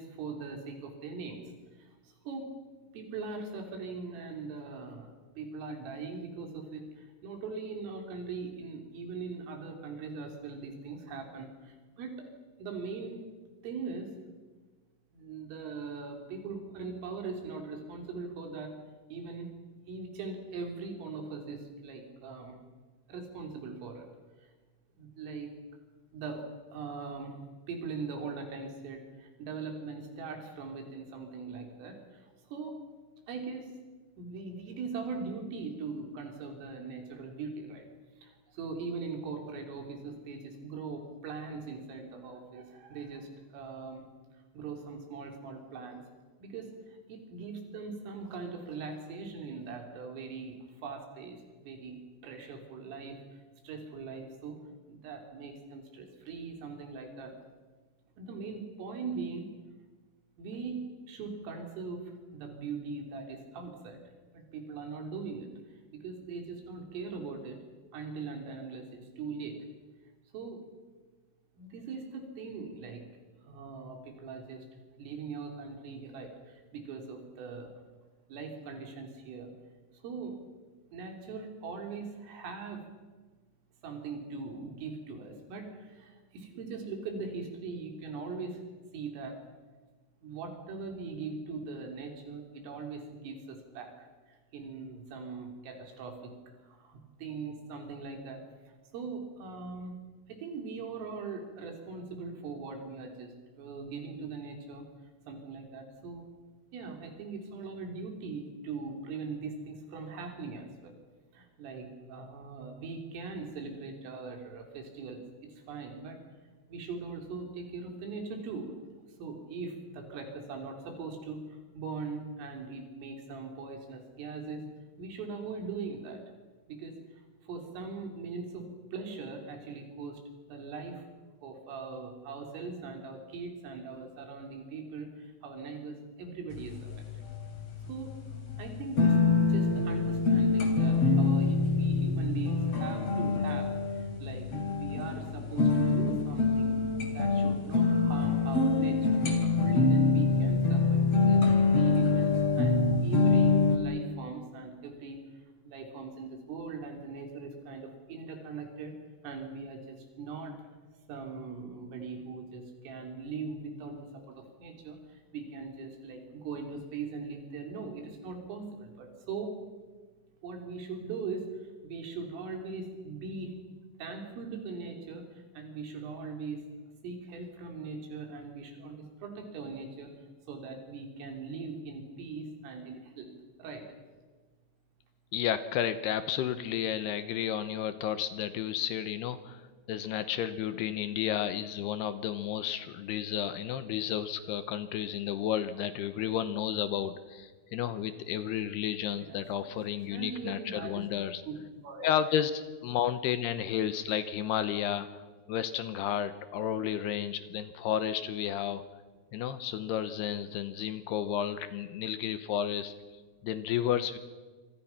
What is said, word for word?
for the sake of their names. So people are suffering and uh, people are dying because of it. Not only in our country, in even in other countries as well, these things happen. But the main thing is the people who are in power is not responsible for that. Even each and every one of us is like um, responsible for it. Like the um, people in the older times said, development starts from within, something like that. So I guess we, it is our duty to conserve the natural beauty, right? So even in corporate offices, they just grow plants inside the office. They just um, grow some small, small plants because it gives them some kind of relaxation in that uh, very fast-paced, very pressureful life, stressful life. So that makes them stress-free, something like that. But the main point being, we should conserve the beauty that is outside, but people are not doing it because they just don't care about it until and unless it's too late. So this is the thing, like uh, people are just leaving our country, right, because of the life conditions here. So nature always have something to give to us. But if you just look at the history, you can always see that whatever we give to the nature, it always gives us back in some catastrophic things, something like that. So um, I think we are all responsible for what we are just uh, giving to the nature, something like that. So yeah, I think it's all our duty to prevent these things from happening as well. Like uh, we can celebrate our festivals, it's fine, but we should also take care of the nature too. So if the crackers are not supposed to burn and it makes some poisonous gases, we should avoid doing that because for some minutes of pleasure actually cost the life of our, ourselves and our kids and our surrounding people, our neighbors, everybody is affected. So I think it's just the understanding that uh, we human beings have to have, like we are supposed to do something that should not harm our nature. Only then we can survive because we humans and every life forms and every life forms in this world and the nature is kind of interconnected and we are just not somebody who just can live without the support of nature. We can just like go into space and live there. No, it is not possible. But so what we should do is we should always be thankful to the nature and we should always seek help from nature and we should always protect our nature so that we can live in peace and in health, right? Yeah, correct. Absolutely, I'll agree on your thoughts that you said. You know, this natural beauty in India is one of the most deserve, you know, deserves uh, countries in the world that everyone knows about. You know, with every religions that Yes, offering unique exactly. natural That is the wonders. good We have point. this mountain and hills like Himalaya, Western Ghat, Aravalli Range, then forest we have, you know, Sundar Zens, then Zimco Wald, Nilgiri Forest, then rivers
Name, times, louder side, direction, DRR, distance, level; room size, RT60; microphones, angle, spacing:
voice 1, 0.0-1.5 1.8-2.5 2.9-12.3 12.6-13.2 13.6-14.2 15.1-18.7 19.1-19.5 19.8-22.6 23.1-24.1 25.0-25.6 26.1-26.4 26.7-27.4 27.7-32.8 33.3-33.7 34.2-37.9 38.2-44.1 44.5-46.0 46.4-52.0 52.2-53.2 53.6-54.6 54.9-57.4 58.2-59.5 60.4-64.0 64.3-67.6 67.9-69.6 70.3-70.6 71.6-73.0 73.4-74.7 75.0-77.7 78.3-79.5 80.0-80.3 80.9-82.8 83.8-88.6 88.9-89.4 90.2-96.3 96.6-100.0 100.3-104.9 105.3-106.3 106.7-110.9 111.3-116.2 116.7-118.7 119.2-124.6 125.0-126.2 126.7-131.1 131.4-137.2 137.8-138.2 138.6-139.2 139.4-146.8 147.1-149.2 149.6-155.2 155.6-158.9 159.2-160.6 161.1-169.6 170.4-173.6 174.0-176.7 177.0-180.1 180.5-183.3 183.6-183.9 199.1-199.4 200.1-201.0 201.4-201.6 201.8-202.1, right 4 dB, 90° right, 3 dB, 5.9 m, -41 dB
sound 1, 136.5-153.8, left 4 dB, 35° left, 3.7 m, -26 dB
voice 2, 185.3-189.6 189.9-201.4 202.0-205.2 205.5-208.8 209.3-212.9 213.4-214.2, left 10 dB, 75° left, 11 dB, 2.5 m, -32 dB
26.5 x 26.0 x 5.9 m, 1.3 s
omnidirectional pair, 5.6 m